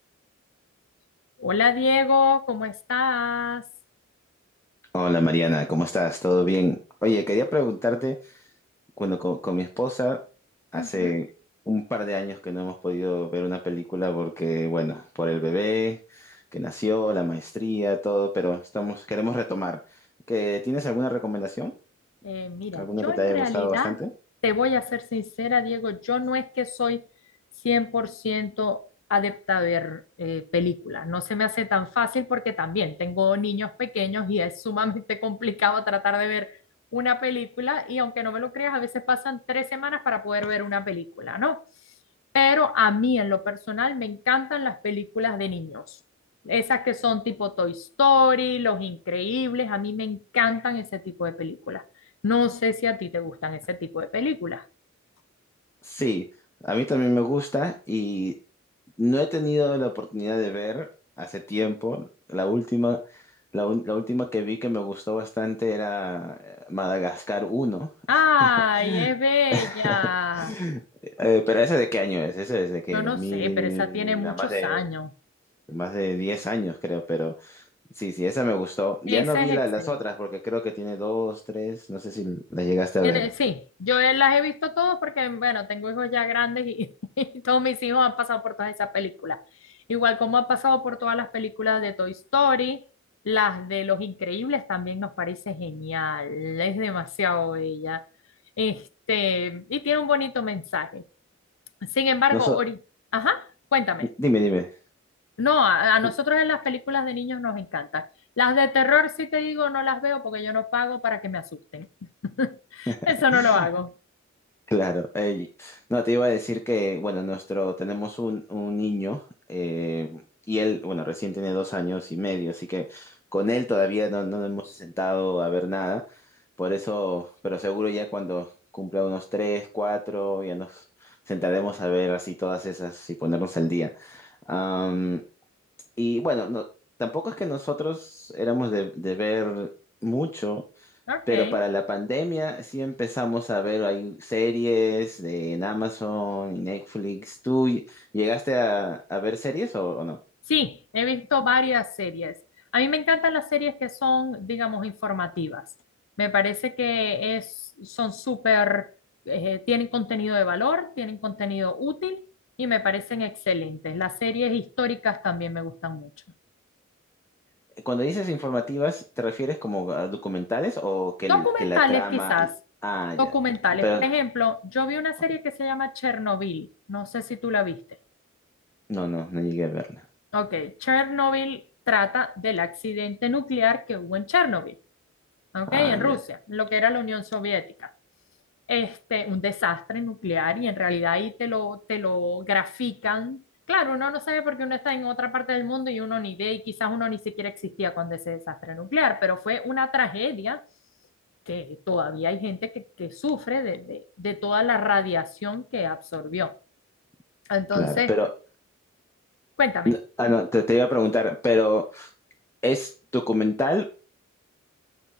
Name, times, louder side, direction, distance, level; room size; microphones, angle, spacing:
voice 1, 1.4-3.7 10.7-11.1 22.2-24.0 24.4-27.0 27.6-28.8 29.1-36.5 36.9-41.6 42.3-45.8 46.4-51.8 52.2-54.6 68.1-70.5 72.9-75.1 79.1-80.0 83.0-86.9 87.2-89.4 89.9-92.8 93.2-98.0 98.6-101.0 101.8-102.8 103.1-104.1 105.4-108.1 108.4-111.4 111.7-111.9 112.2-113.9 141.1-141.6 150.5-152.3 152.7-155.6 156.2-157.5 157.8-158.9 159.3-162.2 162.6-166.1 171.3-172.5 173.2-177.8 180.3-184.7 185.5-187.9 188.7-193.4 193.7-200.6 201.5-206.5 207.5-208.1 209.6-209.9, left 5 dB, 80° left, 0.6 m, -25 dB
voice 2, 4.9-8.4 9.0-10.2 10.7-11.3 11.7-19.8 20.3-21.7 22.7-24.1 55.8-56.2 56.6-58.3 59.0-60.9 61.2-63.2 63.5-67.9 68.4-68.5 68.8-69.1 69.5-70.0 70.3-70.8 71.2-74.8 75.7-77.6 78.0-83.3 102.3-102.6 104.0-104.7 112.9-113.0 113.3-113.7 114.7-119.2 119.5-120.2 120.5-126.0 126.6-128.5 128.8-135.2 136.0-136.6 137.0-139.7 140.0-140.9 141.3-150.2 167.9-172.5 172.8-173.2 173.8-174.0 178.9-179.8 185.7-186.2 207.7-208.3 209.9-212.1 212.6-213.8, left 1 dB, 15° left, 0.7 m, -26 dB
7.4 x 6.4 x 3.8 m
head